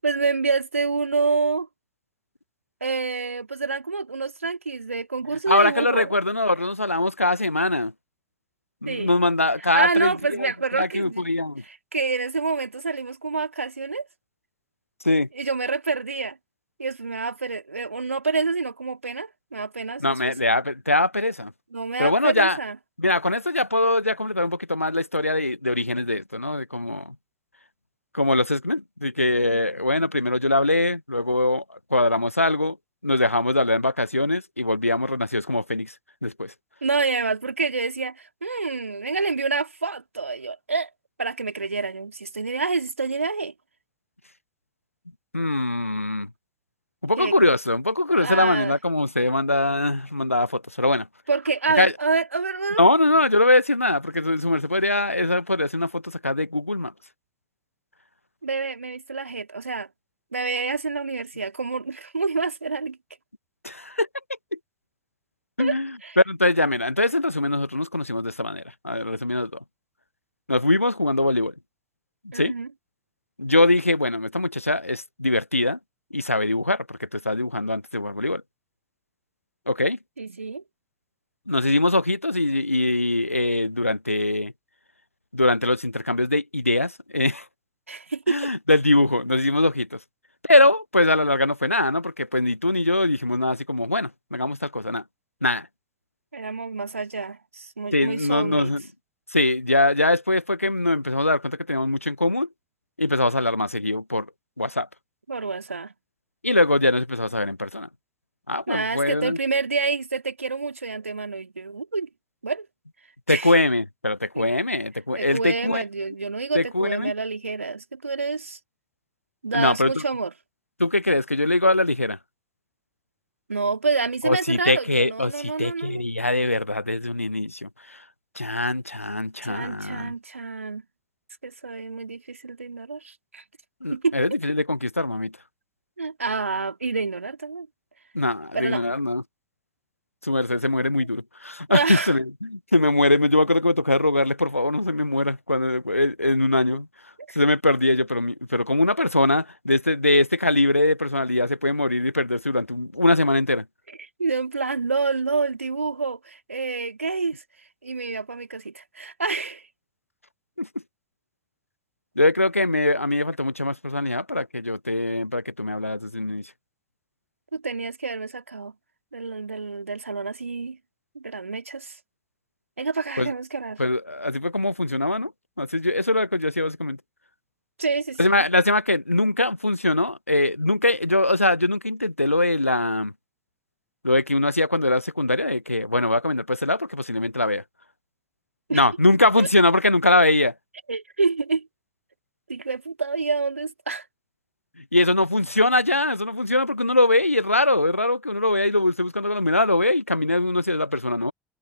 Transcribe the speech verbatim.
Pues me enviaste uno, eh, pues eran como unos tranquis de concurso de Ahora que lo dibujo. recuerdo, nosotros nos hablábamos cada semana. Sí. Nos manda cada Ah, tres no, pues me días acuerdo para que que, podíamos. que en ese momento salimos como a vacaciones Sí. y yo me re perdía. Y después me daba pereza, no pereza, sino como pena. Me da pena. No, me, le da, te da pereza. No me Pero da bueno, ya, pereza. mira, con esto ya puedo ya completar un poquito más la historia de, de orígenes de esto, ¿no? De cómo, cómo los X-Men. Así que, bueno, primero yo le hablé, luego cuadramos algo, nos dejamos de hablar en vacaciones y volvíamos renacidos como Fénix después. No, y además porque yo decía, mmm, venga, le envío una foto. Y yo, eh, para que me creyera. Yo, si estoy de viaje, si estoy de viaje. Hmm, un poco ¿Qué? curioso, un poco curiosa la manera Ah, como usted manda, mandaba fotos, pero bueno. porque, a Acá- ver, a ver, a ver, a ver. no, no, no, yo no voy a decir nada, porque su, su merced podría, esa podría ser una foto sacada de Google Maps. Bebé, me viste la jeta. O sea, me veías en la universidad. ¿Cómo, cómo iba a ser alguien que- Pero entonces ya, mira, entonces en resumen nosotros nos conocimos de esta manera. A ver, resumiendo todo. Nos fuimos jugando voleibol, ¿sí? Ujú. Yo dije, bueno, esta muchacha es divertida y sabe dibujar, porque tú estabas dibujando antes de jugar voleibol. ¿Ok? Sí, sí. Nos hicimos ojitos y, y, eh, durante, durante los intercambios de ideas eh, del dibujo, nos hicimos ojitos. Pero, pues a la larga no fue nada, ¿no? Porque pues ni tú ni yo dijimos nada así como, bueno, hagamos tal cosa, nada, nada. Éramos más allá. es Muy, Sí, muy no, nos, soulmates. sí, ya, ya después fue que nos empezamos a dar cuenta que teníamos mucho en común y empezamos a hablar más seguido por WhatsApp. Por WhatsApp. Y luego ya nos empezamos a ver en persona. Ah, pues Nada, es que tú el fue primer día dijiste te quiero mucho de antemano. Y yo, uy, bueno, T Q M, pero T Q M, T Q M, te el T Q cueme. M, Yo, yo no digo te cueme a T Q M. la ligera. Es que tú eres. No, Das pero tú, mucho amor. ¿tú qué crees? ¿Que yo le digo a la ligera? No, pues a mí se O me hace si te, raro. Yo que, no, o no, si no, te no, no. quería de verdad desde un inicio. Chan, chan, Chan, chan. chan, chan. Es que soy muy difícil de ignorar. Mm, Eres difícil de conquistar, mamita. Ah, y de ignorar también. No, de Pero no. ignorar, no. Su merced se muere muy duro. Ah, Se me, se me muere. Yo me acuerdo que me tocaba rogarle, por favor, no se me muera cuando, eh, en un año. Se me perdía yo, pero, mi- pero como una persona de este, de este calibre de personalidad se puede morir y perderse durante un- una semana entera. y de en plan, lol, lol, dibujo, eh, gays. Y me iba para mi casita. Ay, Yo creo que me, a mí me faltó mucha más personalidad para que yo te, para que tú me hablaras desde un inicio. tú tenías que haberme sacado del, del, del salón así, de las mechas. Venga para acá, Pues, tenemos que hablar. pues así fue como funcionaba, ¿no? Así yo, eso era lo que yo hacía básicamente. Sí, sí, Lástima, sí. lástima que nunca funcionó. eh, nunca, yo, o sea, yo nunca intenté lo de la, lo de que uno hacía cuando era secundaria, de que, bueno, voy a caminar por este lado porque posiblemente la vea. No, nunca funcionó porque nunca la veía. Hijo de puta vida, ¿dónde está? Y eso no funciona ya, eso no funciona porque uno lo ve y es raro, es raro que uno lo vea y lo esté buscando con la mirada, lo ve y camina uno hacia la persona, ¿no?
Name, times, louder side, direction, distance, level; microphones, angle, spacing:
voice 1, 0.0-1.7 2.8-6.1 8.9-9.1 9.7-11.2 11.7-14.1 15.3-16.4 16.8-20.3 21.7-22.8 36.8-40.9 41.2-43.5 47.2-47.3 48.1-48.7 51.3-52.8 58.4-59.9 60.3-63.0 65.6-65.8 66.0-66.2 72.3-72.7 80.2-80.6 87.9-88.5 96.3-98.8 105.3-105.9 108.7-112.1 112.4-112.7 113.3-113.5 114.3-114.4 115.2-118.6 119.4-120.3 123.5-126.0 129.4-130.8 131.4-133.4 133.9-134.4 136.0-137.7 138.5-138.8 141.7-142.2 147.2-147.4 154.0-157.4 157.8-159.6 167.5-168.7 169.1-170.8 171.1-172.0 172.8-173.8 177.8-178.5 188.7-188.8 189.4-189.5 190.9-191.7 192.5-194.0, right 4 dB, 85° right, 2.7 m, -27 dB
voice 2, 5.5-7.9 8.8-10.5 10.8-11.6 15.0-15.3 20.0-21.5 22.0-22.6 23.0-27.1 28.1-31.6 31.9-32.8 33.0-35.9 36.2-36.5 45.3-46.3 47.0-51.1 51.8-51.9 52.8-56.9 63.6-64.1 65.6-69.6 70.5-71.5 72.3-72.5 73.4-75.8 76.1-78.4 79.7-80.0 81.5-84.5 85.3-87.4 88.3-90.0 90.4-95.0 95.4-95.7 97.9-98.8 99.3-102.5 103.0-104.3 104.6-104.9 106.4-107.9 108.5-109.4 113.3-115.8 116.5-117.1 119.5-120.0 120.8-122.2 124.2-127.7 128.4-130.1 133.8-135.3 138.1-139.2 140.2-146.9 147.3-153.6 160.6-160.7 162.2-166.5 173.2-173.3 173.8-175.3 175.6-177.0 178.2-183.1 184.0-187.6 188.7-190.5 194.9-201.3, left 2 dB, 90° left, 1.0 m, -22 dB
figure-of-eight pair, 60°, 7 cm